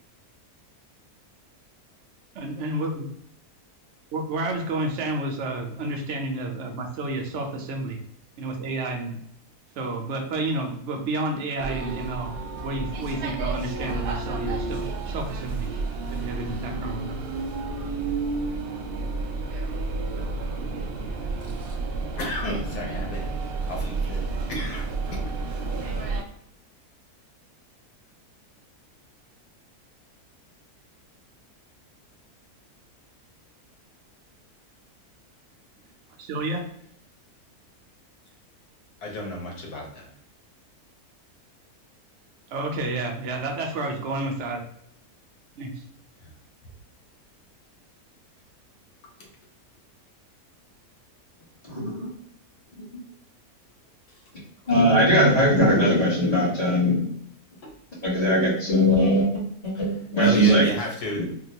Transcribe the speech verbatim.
And, and what, where I was going, Sam, was uh, understanding of uh, mycelia self-assembly, you know, with A I. And so, but but you know, but beyond A I and M L, what do you what do you think about understanding mycelia self-assembly? If you have any background. Sorry, I have a bit of coffee. Mycelia? I don't know much about that. Oh, okay, yeah, yeah, that, that's where I was going with that. Thanks. Uh, I do have, I've got another question about, um, like I said, I got some, uh, well, you, you have to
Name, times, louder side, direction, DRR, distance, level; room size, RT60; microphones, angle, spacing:
voice 1, 2.3-3.1 4.1-8.0 8.4-9.2 9.8-12.3 12.6-15.7 16.1-17.2 36.2-36.6 42.5-44.6 45.6-45.7, right 2 dB, 60° right, 2 dB, 0.8 m, -30 dB
sound 1, 11.6-26.2, right 3 dB, 85° right, 0.5 m, -30 dB
voice 2, 22.2-23.3 23.6-24.2 24.5-24.9 39.0-40.1 49.2-49.3 57.6-57.7 60.2-61.2, left 1 dB, 90° left, 0 dB, 1.4 m, -32 dB
voice 3, 51.6-52.1 54.7-57.1 58.0-60.7 61.1-61.2, equal, 30° left, -7 dB, 1.1 m, -20 dB
3.7 x 2.2 x 2.8 m, 0.68 s
omnidirectional pair, 1.6 m